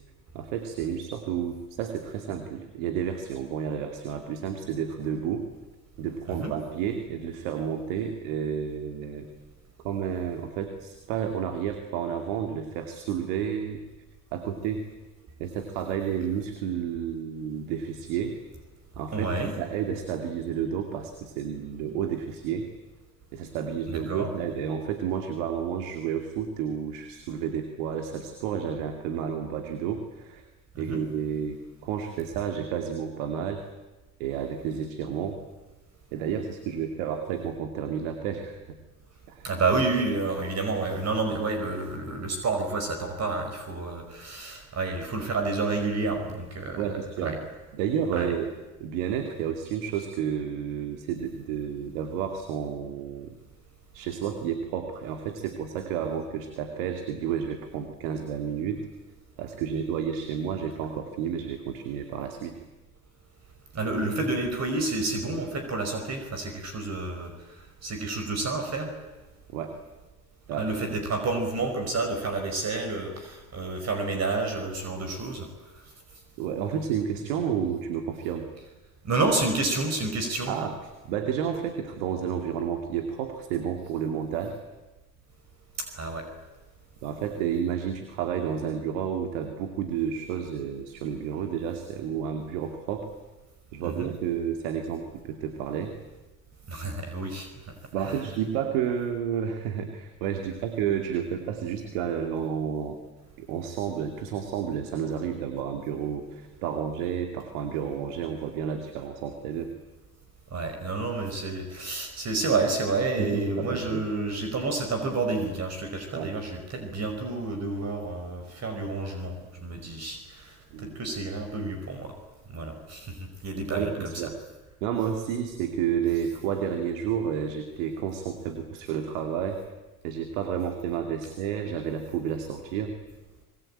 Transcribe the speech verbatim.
En fait, c'est une sorte où ça c'est très simple. Il y a des versions. Bon, il y a la version la plus simple, c'est d'être debout, de prendre un pied et de le faire monter euh, comme un- en fait, pas en arrière, pas en avant, de le faire soulever à côté. Et ça travaille les muscles des fessiers. En fait, Ouais, ça aide à stabiliser le dos parce que c'est le haut des fessiers. Et ça stabilise le dos. d'accord. Et en fait, moi, je vois à un moment, je jouais au foot où je soulevais des poids à la salle de sport et j'avais un peu mal en bas du dos. Mhm. Et quand je fais ça, j'ai quasiment pas mal. Et avec les étirements. Et d'ailleurs, c'est ce que je vais faire après quand on termine l'appel. Ah bah oui, oui, euh, évidemment. Ouais. Non, non, mais ouais, le, le- le sport, des fois, ça attend pas, hein. Il faut, euh, ouais, il faut le faire à des heures régulières. Donc, Ouais, c'est euh, sûr. ouais, D'ailleurs, ouais. euh, bien-être, il y a aussi une chose que c'est de- de- d'avoir son chez soi qui est propre. Et en fait, c'est pour ça qu'avant que je t'appelle, je t'ai dit, ouais, je vais prendre quinze vingt minutes parce que j'ai nettoyé chez moi, j'ai pas encore fini, mais je vais continuer par la suite. Ah, le, le fait de nettoyer, c'est c'est bon en fait pour la santé. Enfin, c'est quelque chose, euh, c'est quelque chose de sain à faire. Ouais. Hein, le Ah, fait d'être un peu en mouvement comme ça, de faire la vaisselle, euh, euh, faire le ménage, euh, ce genre de choses. ouais. En fait, c'est une question où tu me confirmes. Non, non, c'est une question, c'est une question. Ah, bah déjà, en fait, être dans un environnement qui est propre, c'est bon pour le mental. Ah ouais. Bah, en fait, euh, imagine tu travailles dans un bureau où tu as beaucoup de choses euh, sur le bureau, déjà, c'est ou un bureau propre. Je vois bien Mhm. que c'est un exemple qui peut te parler. Eh oui. Bah, en fait, je dis pas que... Ouais, je dis pas que tu le fais pas, c'est juste qu'ensemble, tous ensemble, ça nous arrive d'avoir un bureau pas rangé, parfois un bureau rangé, on voit bien la différence entre les deux. Ouais, non, non, mais c'est c'est c'est vrai, c'est vrai. Et moi, je j'ai tendance à être un peu bordélique, hein, je te cache pas. D'ailleurs, je vais peut-être bientôt devoir euh, faire du rangement. Je me dis, peut-être que c'est un peu mieux pour moi. Voilà. Il y a des Ouais, périodes c'est comme ça. sûr. Non, moi aussi, c'est que les trois derniers jours, euh, j'étais concentré beaucoup sur le travail et j'ai pas vraiment fait ma vaisselle, j'avais la poubelle à sortir.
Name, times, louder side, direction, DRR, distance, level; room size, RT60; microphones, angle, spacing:
voice 1, 0.3-5.4 6.0-9.3 9.8-13.8 14.3-14.8 15.4-18.4 19.0-22.7 23.3-30.4 30.8-33.6 34.2-35.4 36.1-38.8 39.3-39.5 46.8-47.4 47.7-48.5 48.8-53.4 53.9-58.9 59.4-62.6 69.5-69.7 70.5-70.7 76.4-78.5 80.5-80.7 81.0-84.6 87.0-93.1 93.7-95.9 97.9-103.0 103.4-109.7 113.2-114.0 116.1-116.3 120.7-120.9 123.7-124.4 124.8-129.6 130.0-133.0, right 8 dB, 75° right, 6 dB, 2.7 m, -31 dB
voice 2, 19.1-19.6 23.9-24.3 30.8-31.0 39.4-46.8 47.2-47.4 48.2-48.3 63.7-67.3 67.8-68.9 70.6-75.5 79.0-80.5 85.8-86.3 93.8-94.1 96.7-97.5 98.0-98.2 110.5-122.1 122.5-124.1, right 3 dB, 40° right, 5 dB, 5.3 m, -29 dB
25.5 x 21.5 x 8.9 m, 1.1 s
hypercardioid pair, 80°, 41 cm